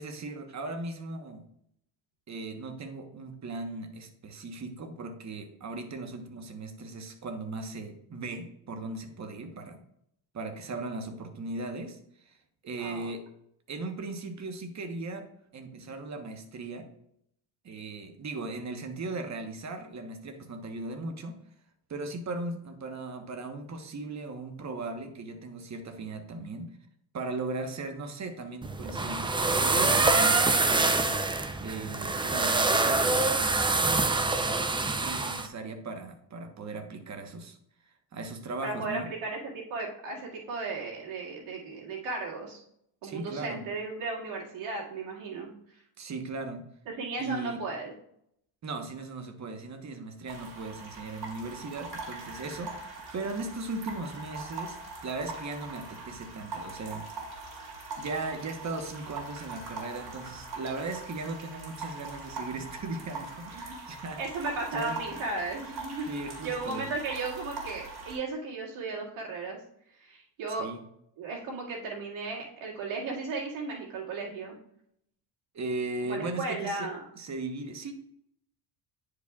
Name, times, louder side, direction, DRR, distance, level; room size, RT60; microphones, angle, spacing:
voice 1, 0.0-1.4 2.3-9.8 10.3-12.0 12.3-12.4 12.6-13.2 13.7-15.3 15.5-16.9 17.6-21.4 21.9-26.7 27.1-30.9 31.6-33.6 34.2-34.3 34.8-37.6 38.1-39.1 43.0-43.6 46.0-46.6 47.2-47.6 48.6-54.8 55.0-57.1 58.0-64.4 64.7-65.0 66.1-66.9 70.5-70.8 75.5-76.9 77.2-77.9, right 3 dB, 35° right, 6 dB, 1.1 m, -38 dB
voice 2, 12.8-13.1 38.6-42.6 43.0-45.5 46.9-47.9 63.5-63.8 64.2-66.1 66.4-69.6 69.9-70.7 71.2-74.6 76.0-77.1, right 3 dB, 85° right, -2 dB, 2.1 m, -35 dB
sound 1, 28.6-35.5, right 3 dB, 10° right, 0.4 m, -25 dB
sound 2, 50.3-68.2, right 3 dB, 55° right, 2.7 m, -42 dB
9.9 x 4.9 x 2.3 m, 0.72 s
cardioid pair, 100°, 47 cm